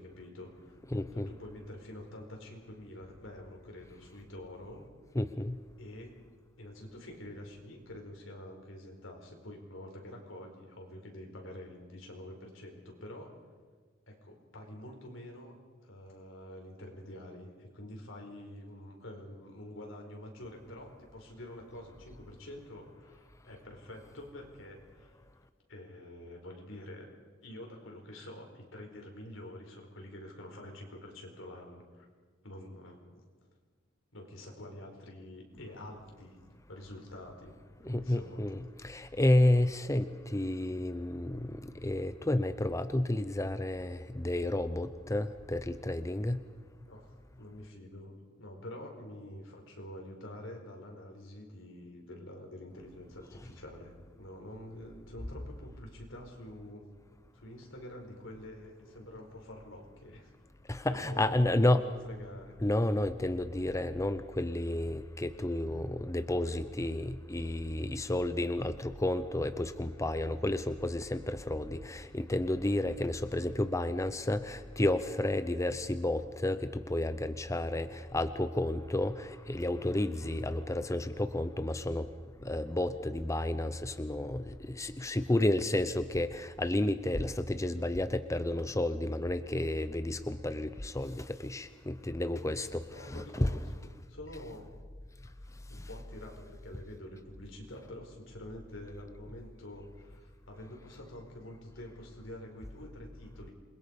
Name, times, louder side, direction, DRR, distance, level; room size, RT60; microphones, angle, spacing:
voice 1, 0.0-0.8 1.1-4.8 5.8-6.1 6.6-13.3 14.1-25.1 25.7-27.1 27.4-32.1 32.4-33.2 34.1-37.6 37.8-38.4 46.9-47.1 47.4-48.1 48.4-56.8 57.3-60.3 60.9-61.4 61.6-62.5 92.0-92.3 92.9-93.6 94.1-94.7 95.4-103.5, left 1 dB, 75° left, 2 dB, 4.7 m, -47 dB
voice 2, 0.9-1.3 5.1-5.6 37.8-46.4 60.7-61.8 62.6-82.1 82.4-93.5 95.8-95.9, left 1 dB, 15° left, 11 dB, 0.7 m, -31 dB
28.0 x 22.0 x 5.4 m, 1.5 s
head